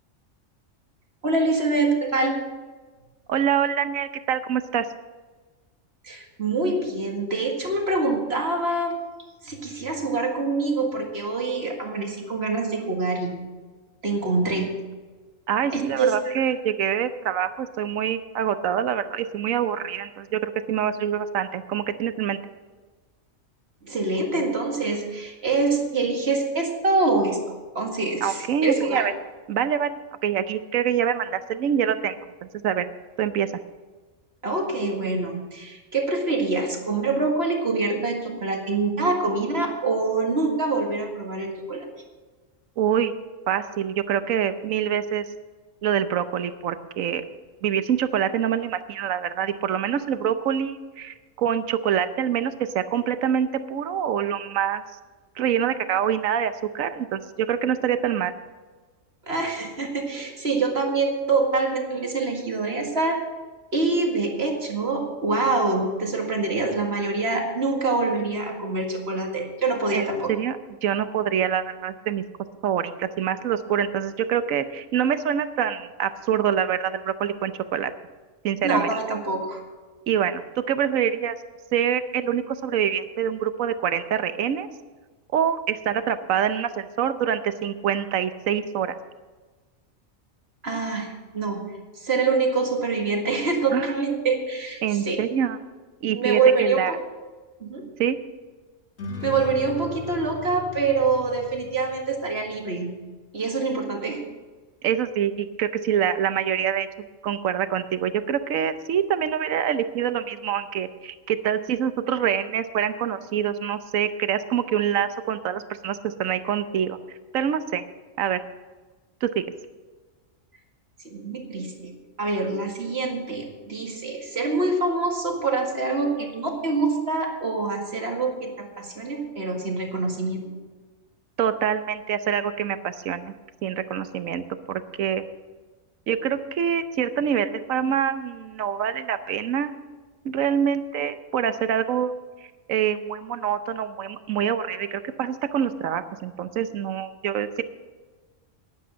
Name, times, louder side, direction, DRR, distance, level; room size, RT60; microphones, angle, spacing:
voice 1, 1.2-2.4 6.0-9.0 9.4-13.4 14.0-14.7 15.7-16.4 23.8-29.0 34.4-41.9 59.3-63.2 63.7-70.3 78.6-79.6 90.6-91.6 92.0-95.2 96.1-97.0 97.6-97.9 99.2-102.9 103.3-104.2 121.1-121.9 122.2-130.5, right 3 dB, 50° right, 1 dB, 2.2 m, -25 dB
voice 2, 3.3-4.9 15.5-22.4 28.2-29.1 29.5-32.9 33.2-33.5 42.8-43.1 43.5-45.2 45.8-47.3 47.6-54.8 55.4-58.3 69.9-70.6 70.8-72.2 72.6-77.9 78.4-79.0 80.1-81.4 81.7-84.7 85.3-88.9 93.7-93.9 94.8-95.6 96.0-96.9 98.0-98.2 104.8-106.9 107.2-117.0 117.3-117.8 118.2-118.4 119.2-119.4 131.4-133.3 133.6-135.2 136.1-139.7 140.2-142.1 142.7-147.6, right 9 dB, 90° right, 11 dB, 1.2 m, -25 dB
sound 1, 99.0-102.6, left 3 dB, 55° left, 1.6 m, -38 dB
11.5 x 10.5 x 6.3 m, 1.3 s
omnidirectional pair, 1.3 m